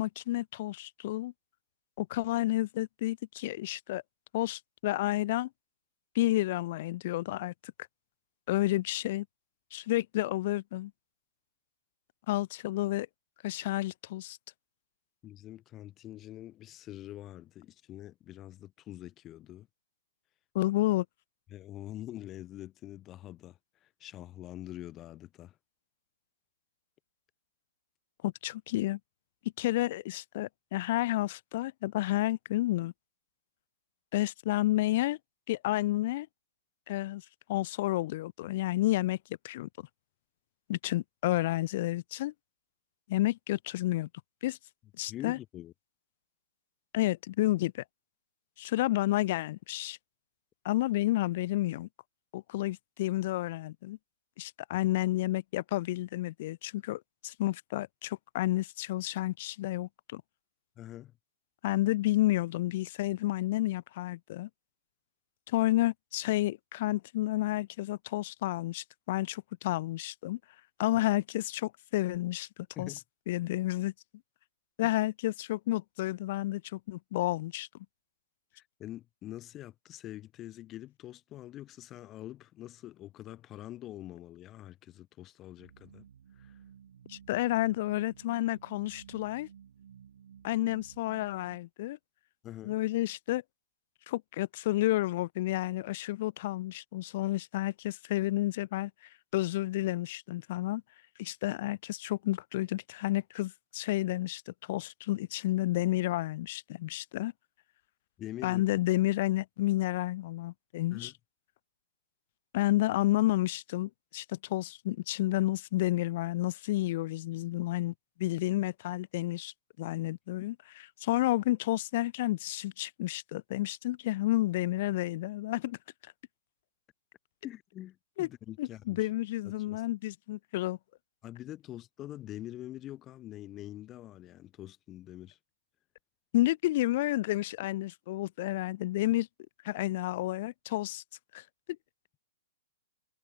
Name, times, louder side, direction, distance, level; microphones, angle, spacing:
voice 1, 0.0-1.3 2.0-4.0 4.3-5.5 6.1-7.7 8.5-9.3 9.7-10.9 12.3-13.1 13.4-14.4 20.5-21.1 28.2-29.0 29.6-32.9 34.1-35.2 35.5-36.3 36.9-37.2 37.5-39.2 39.4-39.7 40.7-42.3 43.1-44.1 44.4-44.6 45.0-45.4 46.9-47.8 48.6-50.0 50.6-51.9 52.3-54.0 54.4-60.2 61.6-64.5 65.5-70.4 70.8-72.5 72.8-72.9 73.3-73.9 74.8-77.7 87.1-89.5 90.4-92.0 92.6-93.4 94.1-98.9 99.3-100.8 101.2-107.3 108.4-111.1 112.5-117.9 118.2-120.5 121.0-125.8 128.2-128.3 128.6-130.8 136.3-139.3 139.6-141.0 141.3-141.4, left 16 dB, 50° left, 0.4 m, -30 dB
voice 2, 15.2-19.7 21.5-25.6 45.1-45.7 60.8-61.1 70.9-71.0 72.7-73.0 74.8-75.0 78.5-86.0 86.3-86.6 92.4-92.8 108.2-108.6 110.9-111.1 127.4-129.1 129.4-129.8 131.2-135.4, left 14 dB, 30° left, 4.8 m, -45 dB
sound 1, 85.6-91.6, right 8 dB, 70° right, 1.4 m, -54 dB
hypercardioid pair, 120°, 0 cm